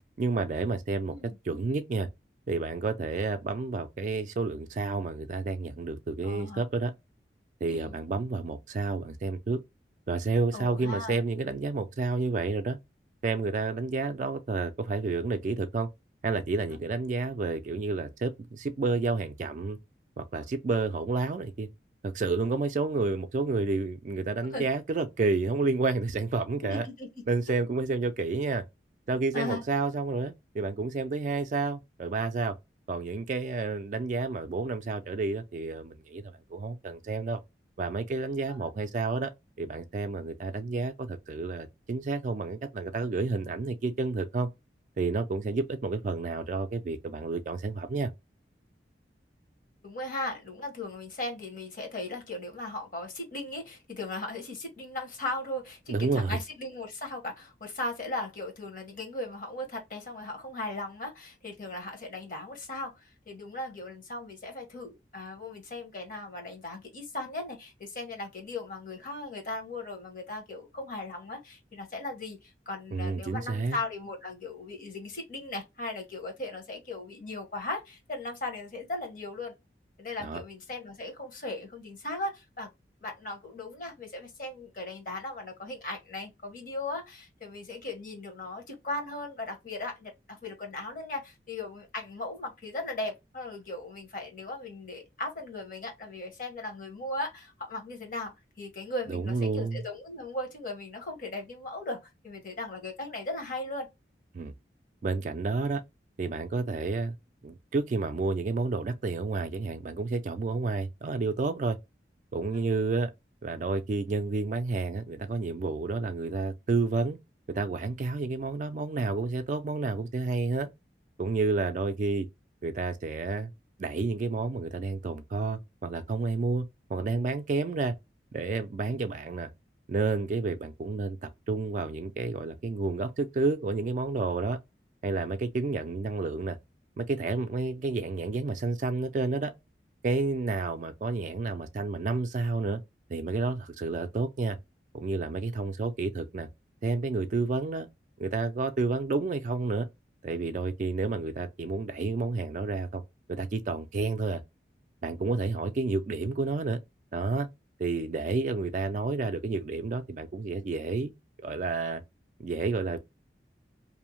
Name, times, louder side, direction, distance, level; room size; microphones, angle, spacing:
voice 1, 0.2-2.1 2.5-6.9 7.6-9.6 10.1-12.8 13.2-15.9 16.2-19.8 20.2-21.7 22.0-26.9 27.3-28.6 29.1-32.5 32.9-37.4 37.8-39.3 39.6-44.5 45.0-48.1 55.9-56.4 72.9-73.8 80.2-80.4 99.1-99.8 104.3-104.5 105.0-105.8 106.2-107.2 107.4-111.8 112.3-113.1 113.4-117.2 117.5-120.7 121.2-122.3 122.6-123.5 123.8-127.9 128.3-129.5 129.9-134.6 135.0-136.6 137.0-139.5 140.0-142.8 143.1-144.6 144.9-146.5 146.8-147.9 148.2-149.9 150.2-153.0 153.3-154.4 155.0-156.8 157.1-157.5 157.8-161.1 161.4-162.0 162.4-163.0, right 3 dB, 45° right, 0.3 m, -30 dB
voice 2, 6.2-6.6 7.7-7.9 10.5-11.2 11.5-11.6 20.3-20.4 24.5-24.6 26.6-27.1 29.3-29.6 38.5-38.6 49.8-79.5 80.0-82.7 83.0-98.3 98.6-102.0 102.2-103.9, left 2 dB, 50° left, 1.0 m, -37 dB
2.6 x 2.1 x 2.9 m
head